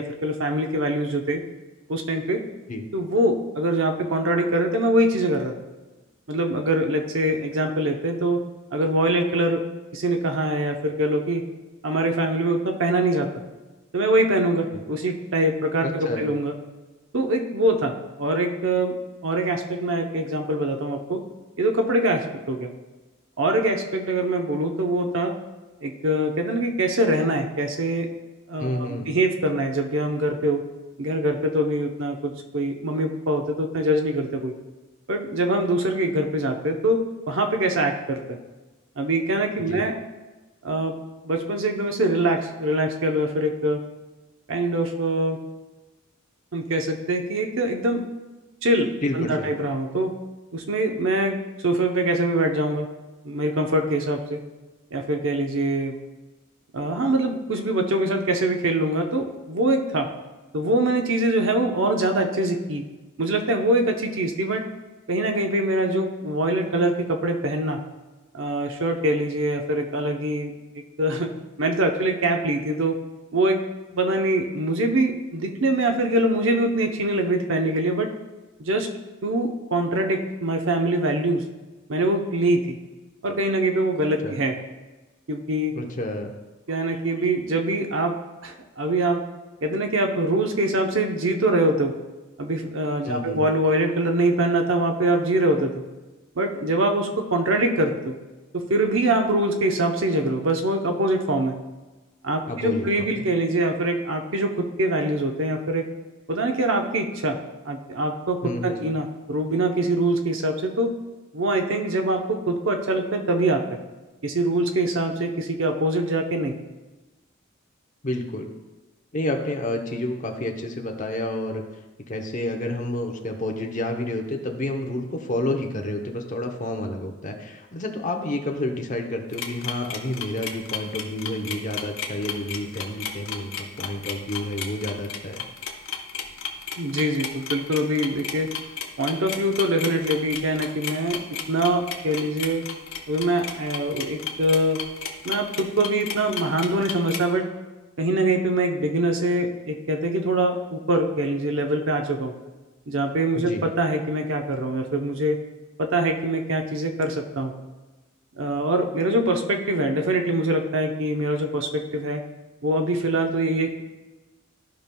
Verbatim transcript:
Circle family के values जो थे उस टाइम पे, जी। तो वो अगर जहाँ पे कॉन्ट्राडिक्ट कर रहे थे, मैं वही चीज़ें कर रहा था। मतलब अगर लेट्स से एग्ज़ाम्पल लेते हैं, तो अगर वॉयलेट कलर किसी ने कहा है या फिर कह लो कि हमारे फैमिली में उतना पहना नहीं जाता, तो मैं वही पहनूँगा, हुँ। उसी टाइप प्रकार के अच्छा। कपड़े लूँगा। तो एक वो था, और एक और एक एस्पेक्ट मैं एक एग्ज़ाम्पल बताता हूँ आपको। ये तो कपड़े का एस्पेक्ट हो गया। और एक एस्पेक्ट अगर मैं बोलूँ तो वो था एक, कहते हैं ना कि कैसे रहना है, कैसे अ, हुँ, हुँ। बिहेव करना है जब भी हम घर पे हो। घर घर पे तो अभी उतना कुछ कोई मम्मी-पापा होते तो उतना जज नहीं करते कोई। बट जब हम दूसरे के घर पे जाते हैं तो वहाँ पे कैसा एक्ट करते हैं। अभी क्या है ना कि जी। मैं अ, बचपन से एकदम ऐसे रिलैक्स रिलैक्स कह लो या फिर एक काइंड ऑफ हम कह सकते हैं कि एक एकदम चिल चिल बंदा पर्सन। टाइप रहा हूँ। तो उसमें मैं सोफ़े पे कैसे भी बैठ जाऊँगा, मेरे कम्फ़र्ट के हिसाब से, या फिर कह लीजिए अ, हाँ, मतलब कुछ भी बच्चों के साथ कैसे भी खेल लूँगा, तो वो एक था। तो वो मैंने चीज़ें जो है वो और ज़्यादा अच्छे से की। मुझे लगता है वो एक अच्छी चीज़ थी, बट कहीं न कहीं पे मेरा जो वॉयलेट कलर के कपड़े पहनना, अ, शर्ट कह लीजिए या फिर एक अलग ही एक मैंने तो एक्चुअली कैप ली थी, तो वो एक पता नहीं मुझे भी दिखने में या फिर कह लो मुझे भी उतनी अच्छी नहीं लग रही थी पहनने के लिए, but just to contradict my family values मैंने वो ली थी। और कहीं न कहीं पे वो गलत अच्छा, भी है, क्योंकि अच्छा। क्या है ना कि अभी जब भी आप अभी आप कहते हैं ना कि आप रूल्स के हिसाब से जी तो रहे होते हो। अभी अ, जहाँ हुँ, पे हुँ। वॉल वॉयलेट कलर नहीं पहनना था वहाँ पे आप जी रहे होते थे। बट जब आप उसको कॉन्ट्राडिक्ट करते हो, तो फिर भी आप रूल्स के हिसाब से ही जग रहे हो। बस वो एक अपोज़िट फॉर्म है। आपकी जो अपोज़िट फ्री फॉर्म। विल कह लीजिए या फिर एक आपके जो खुद के वैल्यूज़ होते हैं, या फिर एक होता है ना कि यार आपकी इच्छा, आप आपका खुद हुँ, का हुँ। जीना रू बिना किसी रूल्स के हिसाब से, तो वो आई थिंक जब आपको खुद को अच्छा लगता है तभी आता है। किसी रूल्स के हिसाब से, किसी के अपोज़िट जाके नहीं। बिल्कुल। नहीं, आपने अ, चीज़ों को काफ़ी अच्छे से बताया और कि कैसे अगर हम उसके अपोज़िट जा भी रहे होते हैं, तब भी हम रूल को फ़ॉलो ही कर रहे होते हैं, बस थोड़ा फ़ॉर्म अलग होता है। अच्छा, तो आप ये कब से डिसाइड करते हो कि हाँ, अभी मेरा जो पॉइंट ऑफ व्यू है ये ज़्यादा अच्छा है या जो मेरी फैमिली कह रही है उनका पॉइंट ऑफ व्यू है वो ज़्यादा अच्छा है? जी, जी। तो बिल्कुल अभी देखिए, पॉइंट ऑफ व्यू तो डेफ़िनेटली अभी क्या है ना कि मैं इतना कह लीजिए, अभी मैं अ, एक अ, मैं अब खुद को भी इतना महान तो नहीं समझता, बट कहीं न कहीं पे मैं एक बिगिनर से एक कहते हैं कि थोड़ा ऊपर कह लीजिए लेवल पे आ चुका हूँ। जहाँ पे मुझे जी। पता है कि मैं क्या कर रहा हूँ, या फिर मुझे पता है कि मैं क्या चीज़ें कर सकता हूँ। अ, और मेरा जो पर्सपेक्टिव है डेफ़िनेटली मुझे लगता है कि मेरा जो पर्सपेक्टिव है वो अभी फ़िलहाल तो ये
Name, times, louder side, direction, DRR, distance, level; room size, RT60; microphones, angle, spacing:
voice 1, 0.0-1.4 1.9-2.4 2.9-5.5 6.3-8.4 8.7-11.4 11.8-13.3 13.9-16.5 17.1-17.9 18.2-18.9 19.2-21.2 21.6-22.7 23.4-25.3 25.8-28.1 28.5-30.6 31.0-34.5 35.1-38.4 39.0-39.9 40.6-40.9 41.2-43.8 44.5-45.4 46.5-48.0 48.6-50.1 50.5-52.9 53.2-54.4 54.9-56.0 56.7-60.1 60.5-62.8 63.2-64.6 65.1-67.8 68.3-70.5 71.0-71.3 71.6-73.0 73.3-73.6 73.9-78.1 78.6-78.9 79.2-81.4 81.9-82.8 83.2-84.5 85.3-85.7 86.7-88.1 88.4-89.2 89.6-91.9 92.4-95.7 96.4-98.2 98.7-101.5 102.2-105.9 106.3-107.4 107.6-110.9 111.3-113.8 114.2-116.5 136.8-138.5 139.0-141.2 141.5-142.6 143.1-144.8 145.2-147.5 148.0-152.3 152.9-155.4 155.8-157.5 158.4-162.2 162.6-163.8, right 1 dB, 70° right, 3 dB, 0.8 m, -23 dB
voice 2, 15.8-16.2 28.6-29.1 39.6-39.8 49.0-49.5 84.2-84.3 85.7-86.3 93.0-93.4 102.5-103.3 108.4-108.8 118.0-118.5 119.1-121.6 122.1-133.5 133.8-135.4 153.3-153.6, left 1 dB, 40° left, 2 dB, 0.8 m, -29 dB
sound 1, 129.3-147.2, left 7 dB, 75° left, 0.9 m, -32 dB
13.5 x 5.3 x 2.3 m, 1.2 s
head